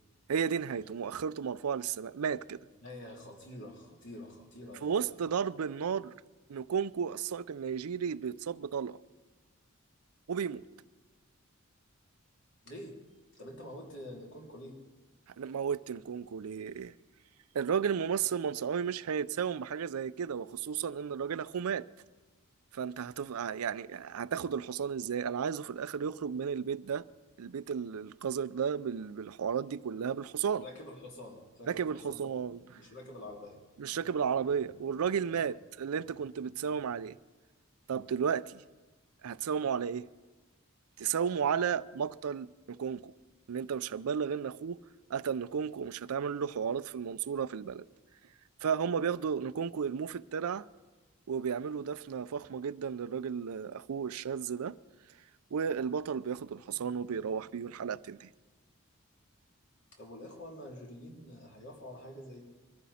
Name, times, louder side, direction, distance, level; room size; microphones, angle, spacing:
voice 1, 0.3-2.6 4.8-6.1 6.5-9.0 10.3-10.7 15.4-16.9 17.5-21.9 22.7-27.1 27.4-30.6 31.7-32.8 33.8-37.2 37.9-38.6 39.2-40.1 41.0-43.1 43.5-44.8 45.1-47.8 48.6-50.7 51.3-54.8 55.5-58.3, right 7 dB, 90° right, 0.4 m, -33 dB
voice 2, 2.8-5.0 12.6-13.0 13.3-14.8 30.6-32.2 32.8-33.6 35.4-35.5 60.0-62.4, left 1 dB, 55° left, 3.2 m, -47 dB
23.0 x 14.0 x 4.3 m
head